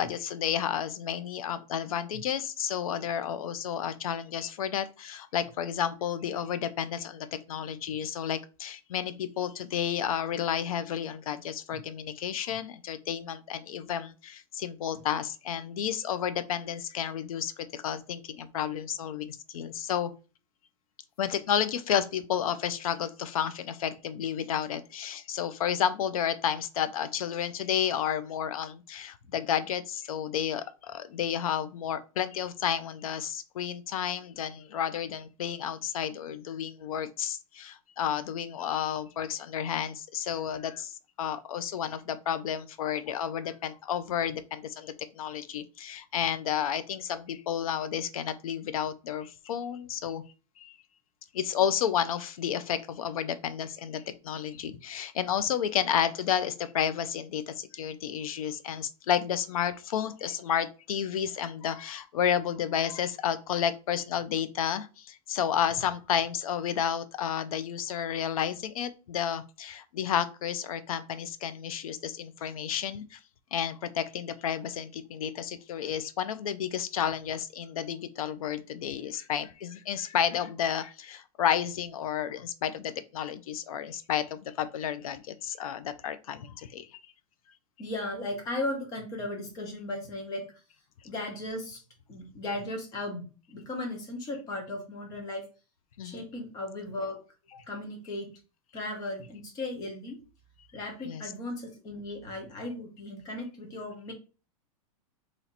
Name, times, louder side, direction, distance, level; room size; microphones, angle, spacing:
voice 1, 0.0-20.1 21.2-40.9 41.2-50.2 50.6-50.7 51.3-73.2 73.5-86.9 96.0-96.2 101.0-101.3, left 9 dB, 75° left, 0.6 m, -31 dB
voice 2, 87.8-90.5 91.0-91.8 92.1-95.4 96.0-97.2 97.5-98.3 98.7-100.2 100.7-104.1, left 2 dB, 20° left, 1.1 m, -36 dB
3.1 x 2.8 x 4.0 m
supercardioid pair, 165°, 19 cm